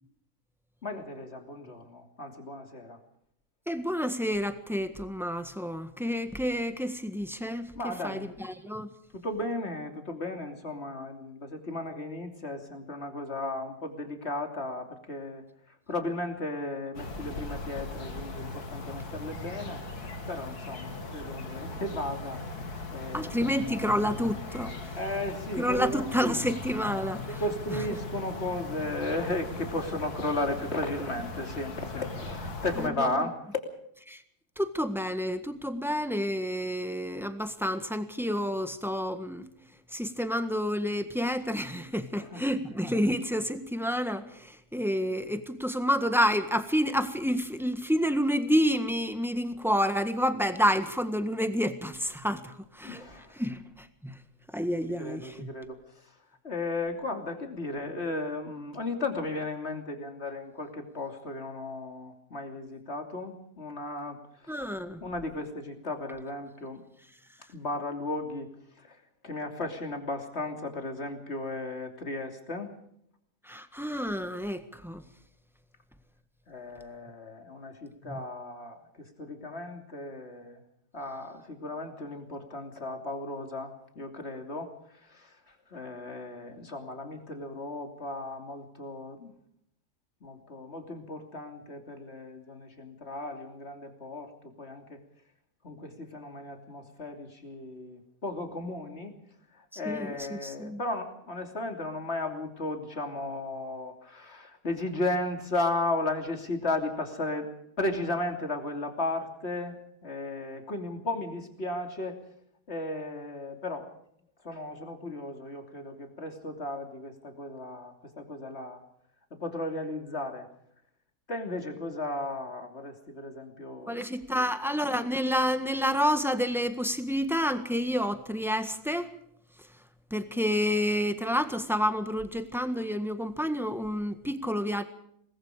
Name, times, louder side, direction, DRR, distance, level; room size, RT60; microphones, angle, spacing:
voice 1, 0.8-3.0 7.7-8.3 9.1-19.8 20.3-22.4 22.9-24.0 24.9-26.4 27.3-33.6 42.2-42.4 52.8-53.4 55.0-56.1 56.4-64.7 65.0-66.8 67.5-69.0 69.2-72.8 76.5-80.6 80.9-84.7 85.0-89.3 90.2-95.0 95.6-99.2 99.6-107.5 107.8-112.2 112.7-113.9 114.4-118.8 119.3-120.5 121.3-124.5, left 2 dB, 40° left, 5 dB, 3.3 m, -35 dB
voice 2, 3.7-7.7 8.0-8.9 23.1-25.0 25.6-27.4 27.7-27.8 32.8-33.2 34.1-34.2 34.6-39.4 39.9-53.0 53.3-54.2 54.5-55.5 64.5-65.0 73.4-75.0 78.1-78.2 99.7-100.8 123.9-129.1 130.1-134.8, equal, ahead, 9 dB, 1.5 m, -29 dB
sound 1, 16.9-32.9, left 3 dB, 70° left, 2.7 m, -39 dB
26.5 x 20.5 x 5.0 m, 0.71 s
omnidirectional pair, 1.7 m